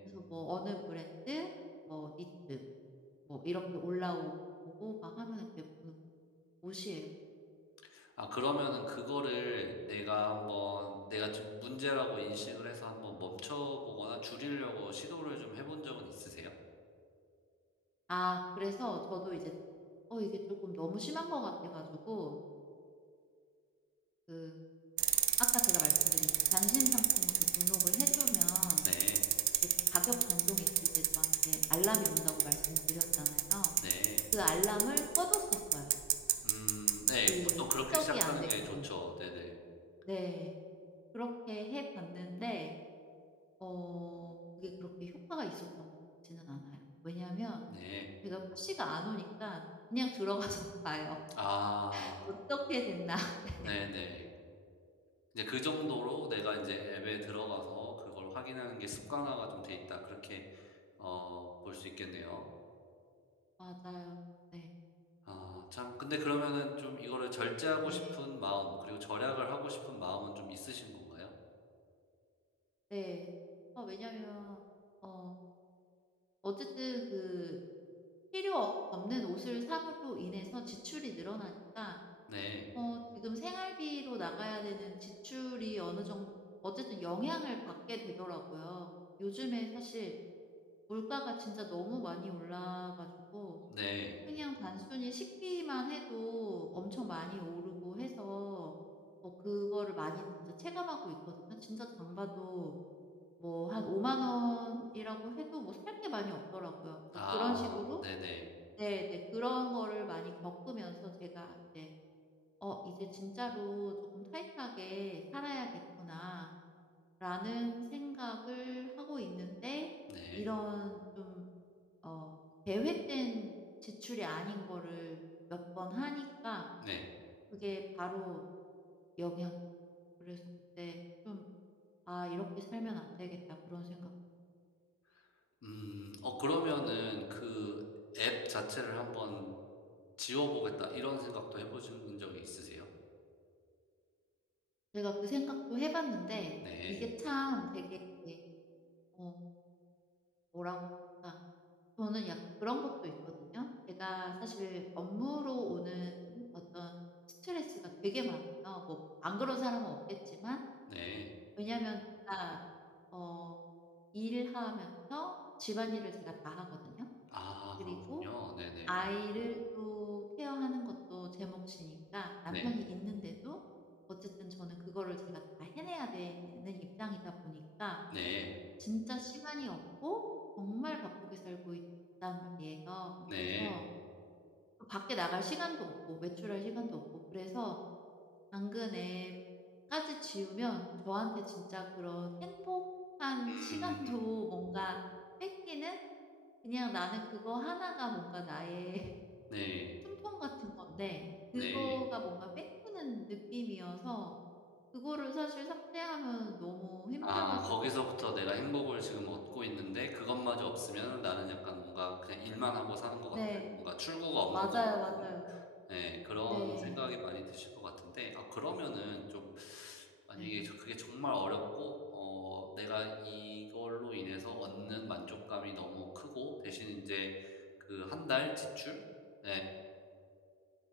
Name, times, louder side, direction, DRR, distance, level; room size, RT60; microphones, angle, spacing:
voice 1, 0.0-1.5 1.9-2.6 3.3-4.4 4.8-5.5 5.8-6.0 6.6-7.1 18.1-19.5 20.1-22.4 24.3-24.6 25.4-28.9 29.9-33.8 34.3-35.9 37.3-37.6 37.9-38.9 40.1-40.5 41.1-42.7 43.6-45.9 46.2-47.6 48.2-49.6 49.9-51.2 51.9-53.7 63.6-64.2 64.5-64.7 67.9-68.1 72.9-73.3 73.8-74.6 75.0-75.4 76.4-77.6 78.3-82.0 82.7-86.3 86.6-88.9 89.2-90.1 90.9-93.1 93.3-93.6 94.3-98.7 99.2-101.4 101.7-102.8 103.4-107.0 107.3-108.0 108.8-111.9 112.6-115.7 116.0-116.5 117.2-119.9 120.4-121.4 122.0-122.4 122.7-123.5 123.8-125.2 125.5-126.7 127.5-128.4 129.2-129.6 130.2-130.4 130.8-131.0 131.2-131.5 132.1-133.4 133.7-134.1 144.9-146.6 146.9-148.4 149.1-149.4 150.5-150.8 151.2-151.4 152.0-153.1 153.5-153.7 154.0-156.4 156.7-157.0 157.4-157.7 158.0-160.6 161.6-162.0 162.3-162.6 163.1-163.6 164.1-165.3 165.6-167.1 167.8-168.3 168.9-173.6 174.1-178.0 178.8-180.2 180.6-181.8 182.2-183.8 184.9-187.0 187.3-187.8 188.5-189.4 189.9-192.8 193.2-195.0 195.4-196.0 196.6-199.1 200.0-204.4 204.9-207.6 213.3-213.8 214.5-215.5 216.5-217.0 220.4-220.5, left 1 dB, 5° left, 2 dB, 0.4 m, -41 dB
voice 2, 7.9-16.5 28.8-29.3 33.8-34.3 36.4-39.6 47.7-48.1 51.4-52.3 53.6-54.3 55.3-62.5 65.3-71.3 82.3-82.7 93.7-94.3 107.1-108.5 120.1-120.5 126.8-127.1 135.6-137.8 138.1-139.6 140.2-142.9 146.6-147.0 160.9-161.3 167.3-167.9 168.2-168.9 172.5-172.7 178.1-178.6 183.3-183.7 193.5-194.0 199.5-200.0 201.5-202.0 207.2-214.8 215.5-215.6 215.9-229.0 229.4-229.6, left 3 dB, 60° left, 5 dB, 0.7 m, -39 dB
sound 1, 25.0-38.2 38.5-38.6, right 16 dB, 65° right, 0.4 m, -29 dB
8.9 x 3.9 x 5.0 m, 2.3 s
head